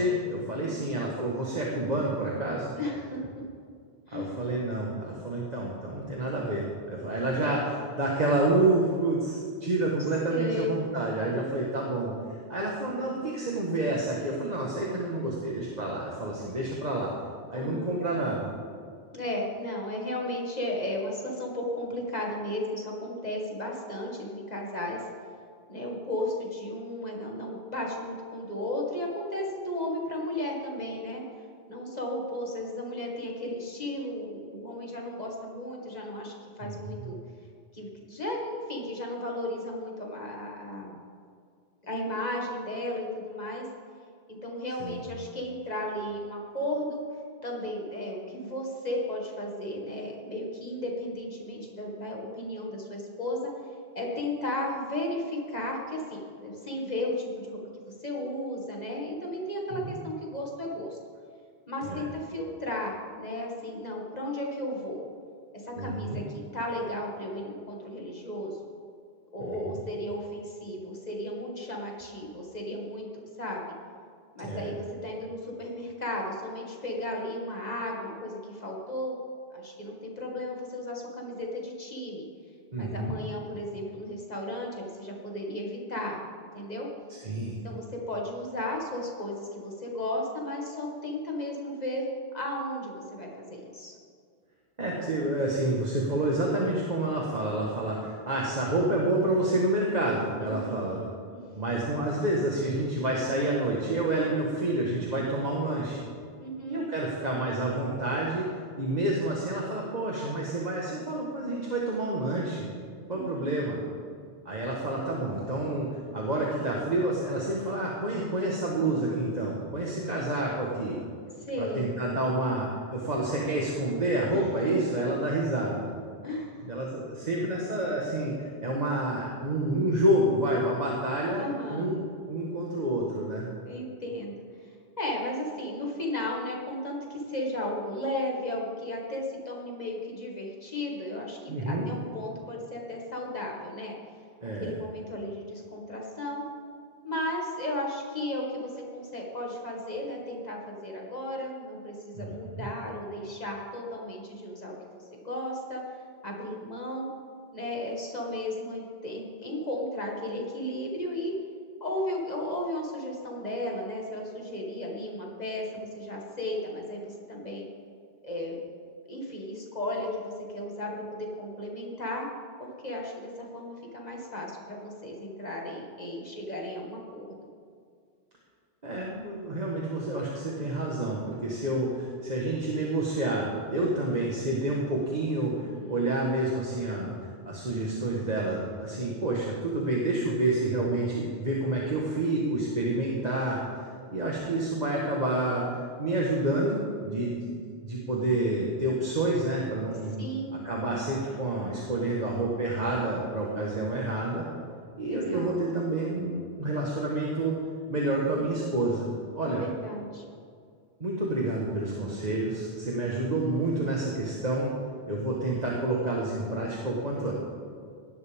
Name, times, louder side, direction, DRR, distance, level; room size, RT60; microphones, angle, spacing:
voice 1, 0.0-2.7 4.1-17.1 17.5-18.5 36.6-37.1 44.8-45.0 59.7-60.0 61.8-62.0 65.8-66.2 69.4-69.7 74.4-74.7 82.7-83.2 87.1-87.5 94.8-101.0 101.5-106.0 106.7-108.5 108.8-112.7 113.1-113.8 114.4-121.0 121.6-125.9 126.6-131.4 131.7-133.5 141.5-141.9 144.4-144.7 152.1-152.7 178.8-187.1 187.5-193.8 194.1-200.2 200.6-204.5 205.0-207.6 207.9-209.6 211.0-214.7 215.1-217.3, right 2 dB, 40° right, -3 dB, 1.6 m, -29 dB
voice 2, 0.7-1.3 2.8-3.4 4.1-4.4 7.1-7.5 10.3-10.8 17.5-18.0 19.1-25.0 25.7-31.2 31.7-37.2 37.7-41.0 41.8-43.7 44.3-47.0 47.4-53.5 53.9-57.6 58.0-61.0 61.7-65.0 65.6-68.6 69.3-73.1 73.4-73.7 74.3-79.2 79.5-82.3 82.8-86.2 86.5-86.9 87.6-92.1 92.3-93.9 100.4-101.5 106.4-106.8 113.1-113.6 121.4-121.9 124.3-125.1 126.2-126.7 131.4-131.9 133.6-134.3 135.0-143.9 144.6-146.4 147.0-154.8 155.2-155.8 156.2-157.1 157.5-161.3 161.8-167.7 168.2-168.6 169.1-172.3 172.6-177.4 185.5-186.1 192.9-193.3 200.2-200.6 205.1-205.5 209.4-210.2, left 1 dB, 35° left, -1 dB, 2.2 m, -34 dB
17.5 x 12.0 x 3.6 m, 2.1 s
omnidirectional pair, 1.2 m